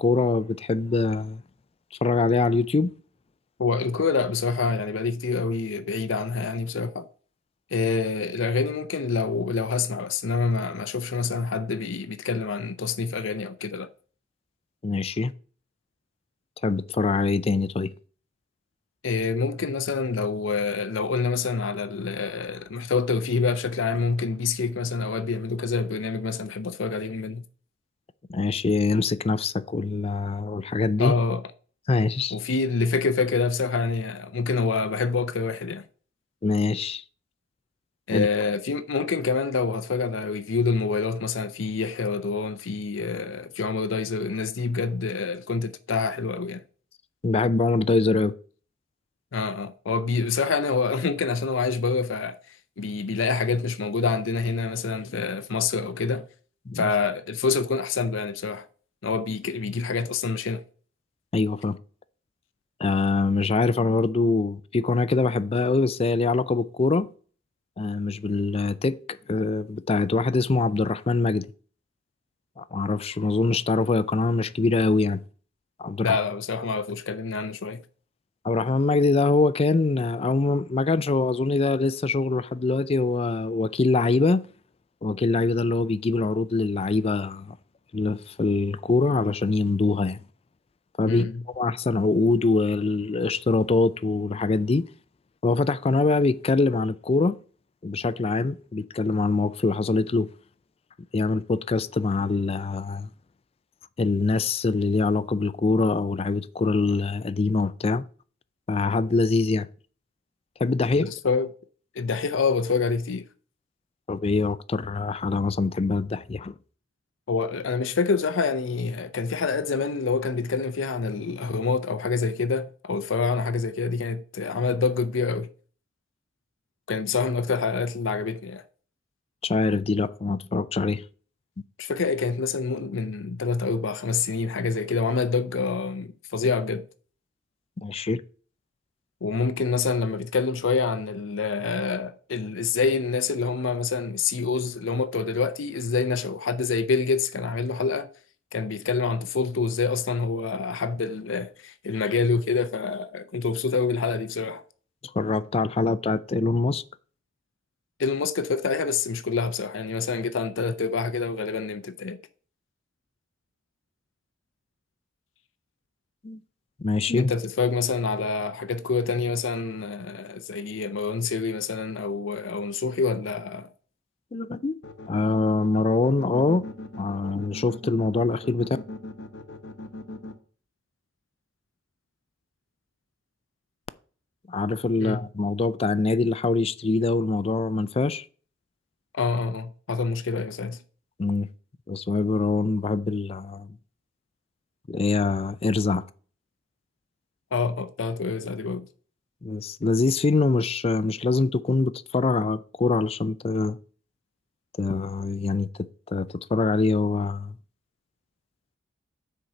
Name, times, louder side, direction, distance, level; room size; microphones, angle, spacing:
voice 1, 0.0-1.4 2.0-2.9 14.8-15.3 16.6-17.9 28.3-31.1 31.9-32.4 36.4-37.0 38.1-38.3 47.2-48.3 56.7-56.9 61.3-61.8 62.8-67.1 67.8-71.5 72.6-75.2 75.8-76.2 78.4-84.4 85.0-87.6 87.9-90.2 91.0-91.2 91.6-94.8 95.4-97.4 97.8-100.3 101.1-103.1 104.0-108.0 108.7-109.7 110.6-111.1 114.1-116.5 129.4-131.0 137.8-138.2 155.1-156.8 166.2-166.4 166.8-167.3 174.3-174.8 175.1-176.6 177.0-178.7 184.5-188.3 191.2-191.5 191.9-193.7 194.9-196.0 199.4-203.8 204.8-205.7 206.1-207.6, left 3 dB, 30° left, 0.4 m, -24 dB
voice 2, 3.6-7.1 7.7-13.9 19.0-27.4 31.0-31.4 32.3-35.8 38.1-46.6 49.3-52.4 52.8-56.3 56.7-58.6 59.0-60.6 76.0-77.8 91.1-91.4 111.0-111.5 112.0-113.3 117.3-125.5 126.9-128.6 131.8-136.9 139.2-148.1 148.5-154.6 158.0-162.2 167.2-173.7 185.0-185.3 189.1-190.8 197.5-198.9, left 5 dB, 85° left, 0.5 m, -26 dB
sound 1, 174.8-180.3, left 2 dB, 65° left, 0.9 m, -39 dB
6.4 x 4.5 x 5.7 m
head